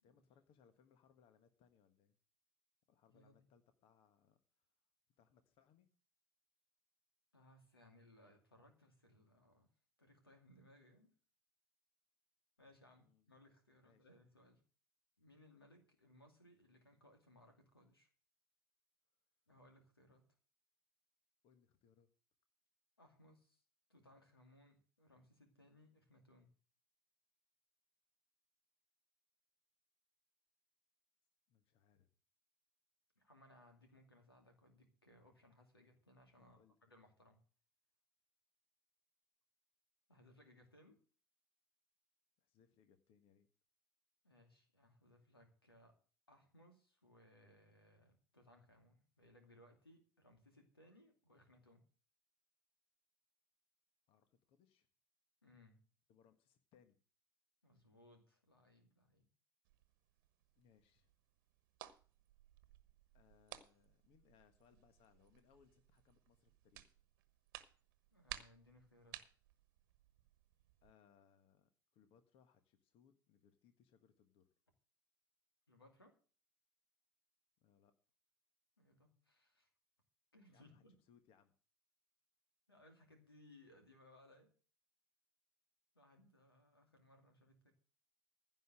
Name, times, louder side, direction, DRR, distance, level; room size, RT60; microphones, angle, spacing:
voice 1, 0.0-2.1 2.9-4.7 5.2-5.9 12.9-13.3 13.8-14.1 21.4-22.1 31.5-32.1 36.3-36.7 42.4-43.5 54.1-54.9 56.1-57.0 60.6-61.1 63.1-67.0 70.8-74.5 77.6-77.9 80.5-81.5, left 7 dB, 50° left, 8 dB, 1.5 m, -71 dB
voice 2, 3.0-3.5 7.3-9.7 10.0-11.1 12.6-14.6 15.2-18.1 19.5-20.3 23.0-23.6 23.9-26.5 33.2-37.4 40.1-41.0 44.2-46.0 46.3-51.8 55.4-55.9 57.6-59.3 68.1-69.2 75.7-76.2 78.8-79.7 80.3-80.9 82.7-84.5 85.9-87.7, left 1 dB, 90° left, 4 dB, 2.4 m, -66 dB
sound 1, 59.7-70.9, right 14 dB, 65° right, 1.1 m, -58 dB
15.5 x 5.6 x 7.6 m, 0.41 s
figure-of-eight pair, 70°, 12 cm